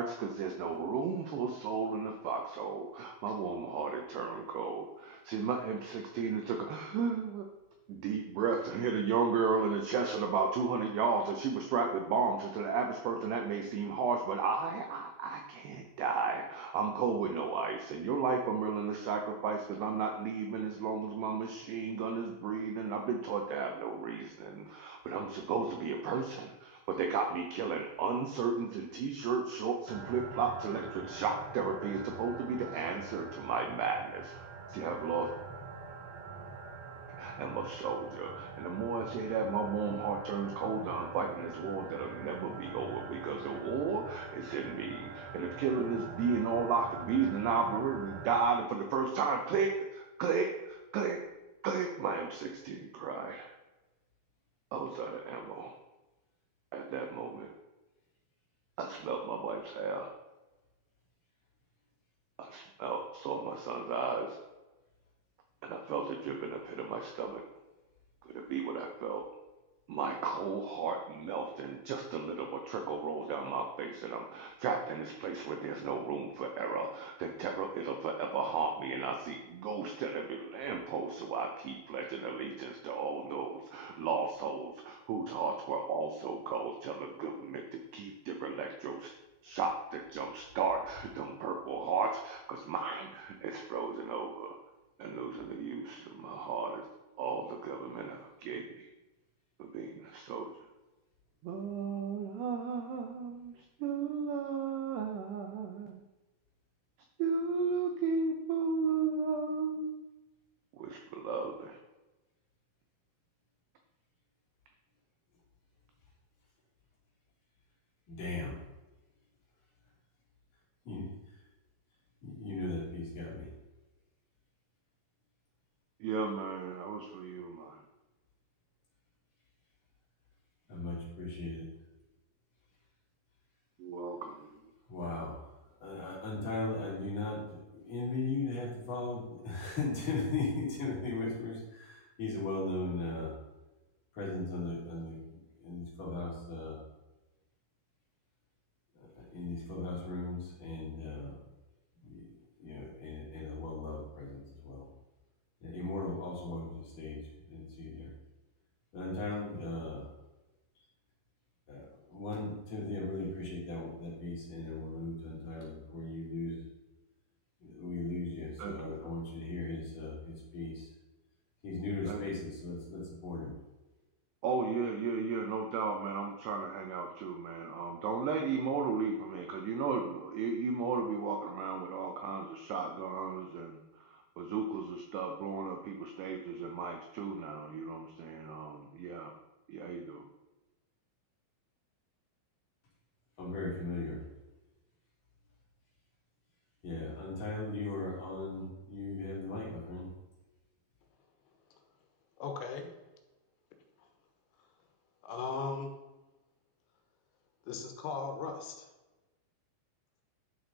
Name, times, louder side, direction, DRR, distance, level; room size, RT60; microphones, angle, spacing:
voice 1, 0.0-7.5 7.9-34.3 34.7-35.3 37.2-51.2 51.6-53.5 54.7-55.8 56.7-57.5 58.8-60.1 62.4-64.4 65.6-67.4 68.2-69.2 69.9-89.1 89.4-94.6 95.0-96.9 97.2-98.9 99.6-100.5 101.4-106.0 107.2-109.9 110.7-111.8 126.0-127.8 133.8-134.6 168.6-169.0 172.0-172.2 174.4-189.3 189.7-190.2, right 5 dB, 90° right, 4 dB, 2.3 m, -34 dB
sound 1, 29.9-48.4, right 5 dB, 75° right, 2.3 m, -45 dB
voice 2, 118.1-118.6 120.9-121.1 122.2-123.5 130.7-131.7 134.9-135.4 135.8-143.3 144.1-146.8 148.9-151.4 152.0-152.2 152.6-154.9 155.6-157.2 157.5-158.1 158.9-160.1 161.7-166.6 167.6-170.9 171.6-173.5 193.4-194.2 196.8-200.1, left 2 dB, 45° left, -5 dB, 4.2 m, -38 dB
voice 3, 202.4-202.9 205.2-205.9 207.7-208.9, left 5 dB, 85° left, 4 dB, 3.9 m, -37 dB
12.0 x 6.1 x 4.1 m, 1.1 s
omnidirectional pair, 5.9 m